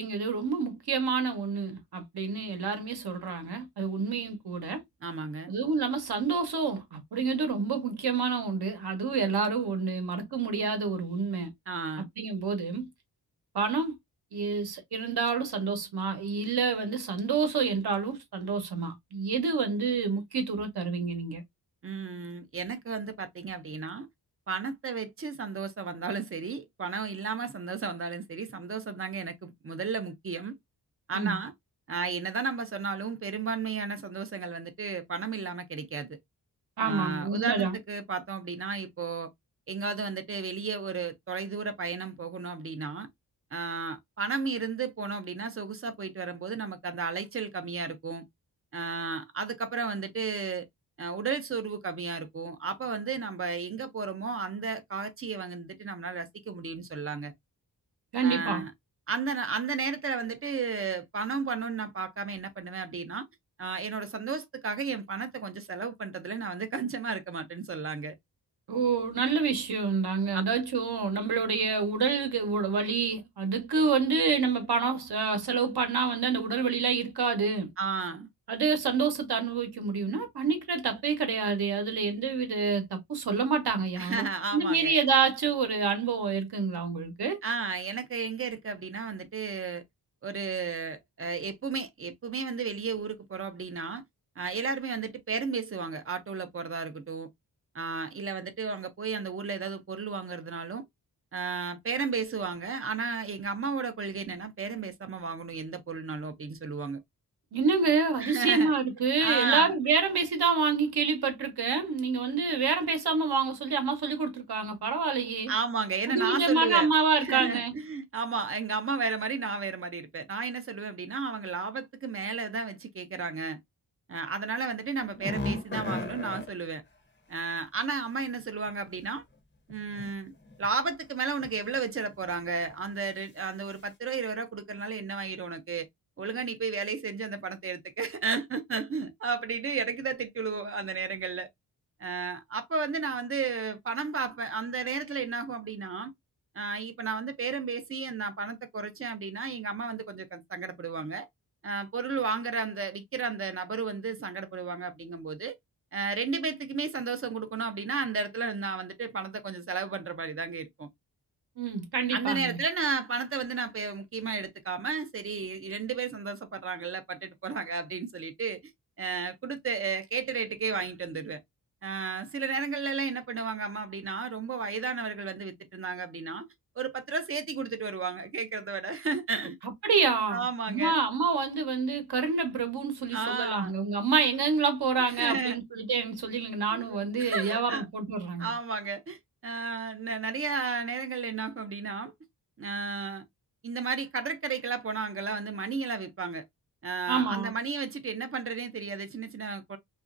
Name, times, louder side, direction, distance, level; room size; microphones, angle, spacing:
voice 1, 0.0-4.8 5.5-11.5 12.2-12.9 13.5-13.9 14.3-21.4 31.1-31.4 36.8-37.8 58.1-58.6 68.7-77.7 78.5-84.3 84.5-87.4 107.5-115.5 116.1-117.8 161.6-162.6 179.8-188.5 197.1-197.5, right 5 dB, 70° right, 0.9 m, -28 dB
voice 2, 5.0-5.5 11.7-12.1 21.8-24.1 24.5-30.5 31.1-31.5 31.9-36.2 36.8-39.3 39.7-43.1 43.5-48.2 48.7-50.7 51.0-57.3 58.2-58.7 59.1-63.3 63.6-68.1 70.3-70.4 77.8-78.3 84.0-85.0 87.4-89.8 90.2-94.0 94.4-97.3 97.7-100.8 101.3-107.0 108.2-108.7 109.2-109.8 115.5-116.9 117.2-123.6 124.1-126.8 127.3-129.2 129.7-130.3 130.6-135.9 136.2-141.5 142.0-146.1 146.6-151.3 151.6-155.6 155.9-160.9 162.1-168.6 169.0-171.4 171.8-176.5 176.8-179.6 180.3-181.0 183.1-183.7 185.2-185.6 186.7-187.8 188.4-192.1 192.6-193.2 193.6-196.4 196.8-199.8, right 5 dB, 35° right, 0.4 m, -33 dB
sound 1, 125.0-126.5 128.7-128.8 129.7-130.1 130.5-130.7 131.4-131.7 132.1-132.3 132.7-132.8, left 2 dB, 30° left, 0.6 m, -34 dB
2.9 x 2.4 x 2.4 m
wide cardioid pair, 165°, 41 cm